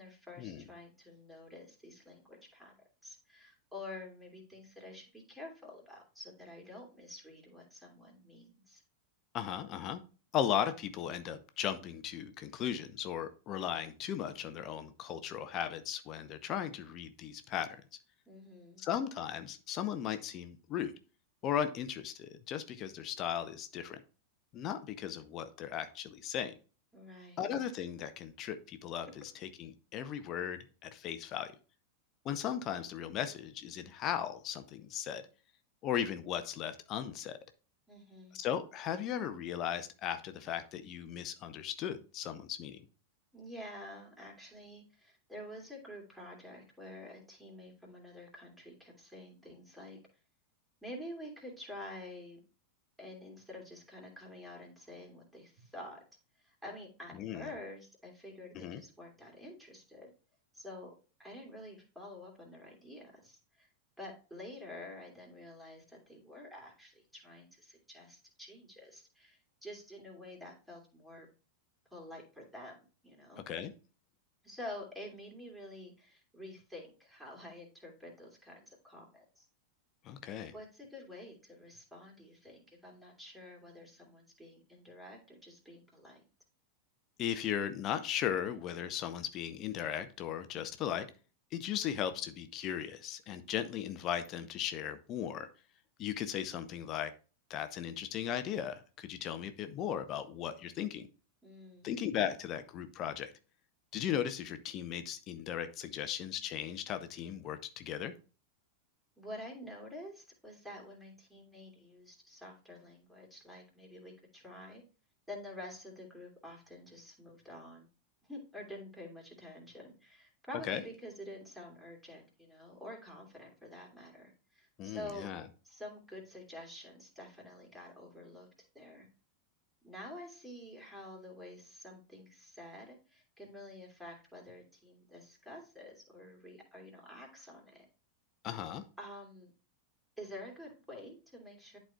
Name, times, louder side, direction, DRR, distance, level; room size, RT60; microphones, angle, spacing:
voice 1, 0.0-2.7 3.0-8.8 18.3-18.8 26.9-27.4 37.9-38.4 43.3-50.0 50.8-52.4 53.0-56.0 56.4-60.1 60.5-60.9 61.2-63.7 64.0-71.3 71.9-72.8 73.0-73.4 74.4-79.5 80.5-86.2 101.4-101.9 109.2-114.8 115.3-117.9 118.3-125.3 125.6-128.5 128.7-129.1 129.8-137.9 139.0-139.5 140.2-141.8, left 1 dB, 5° right, -1 dB, 2.3 m, -49 dB
voice 2, 9.3-10.0 10.3-17.8 18.8-20.9 21.4-24.0 24.5-26.5 27.4-31.5 32.2-35.2 35.8-37.4 38.3-42.8 57.1-57.5 58.5-58.8 73.5-73.7 80.0-80.5 87.2-91.1 91.5-95.5 96.0-97.1 97.5-101.1 101.8-103.3 103.9-108.1 120.7-120.8 124.8-125.4 138.4-138.8, left 9 dB, 35° left, 10 dB, 0.6 m, -37 dB
11.0 x 4.3 x 2.3 m, 0.36 s
figure-of-eight pair, 90°, 0 cm